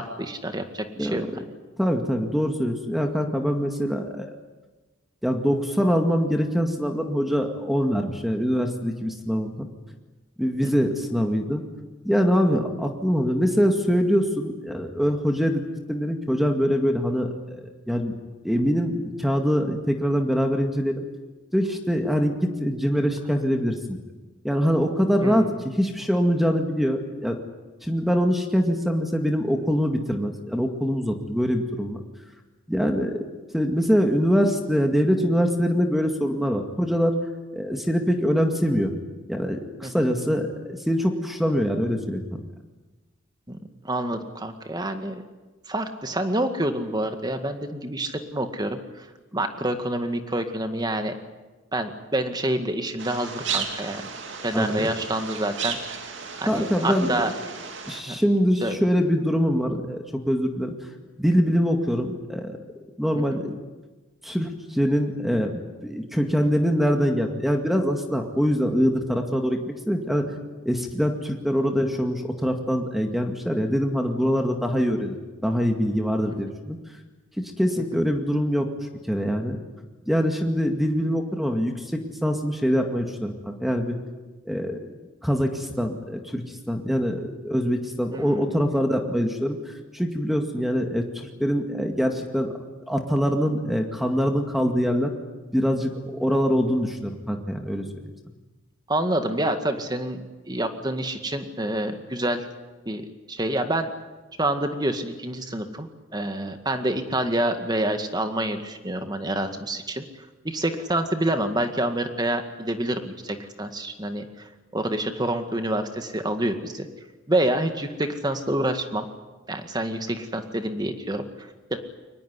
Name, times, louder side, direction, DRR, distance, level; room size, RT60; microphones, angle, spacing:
voice 1, 0.0-1.4 10.6-10.7 25.2-25.6 39.8-40.0 43.5-43.6 43.8-45.2 45.7-49.0 49.3-51.1 51.7-54.0 54.4-55.8 56.4-57.3 58.1-58.2 58.6-58.8 63.3-63.4 88.1-88.4 98.9-102.5 102.9-103.0 103.3-103.9 104.4-110.0 110.4-114.3 114.7-116.9 117.3-119.1 119.5-121.8, right 1 dB, 20° right, 7 dB, 2.0 m, -27 dB
voice 2, 1.8-4.3 5.2-9.7 10.4-11.6 12.0-18.1 18.4-21.0 21.5-24.0 24.4-27.4 27.8-32.0 32.7-33.3 33.5-37.1 37.5-38.9 39.3-42.4 54.5-54.9 56.4-57.2 57.9-60.7 61.2-62.6 63.0-63.6 64.2-70.3 70.6-75.1 75.4-76.8 77.4-78.7 79.1-79.6 80.1-84.0 84.5-84.9 85.2-89.6 89.9-91.1 91.4-92.5 92.9-95.1 95.5-97.8, equal, ahead, 4 dB, 2.1 m, -24 dB
sound 1, 53.0-58.0, right 6 dB, 60° right, 2.8 m, -34 dB
23.5 x 19.5 x 9.8 m, 1.2 s
head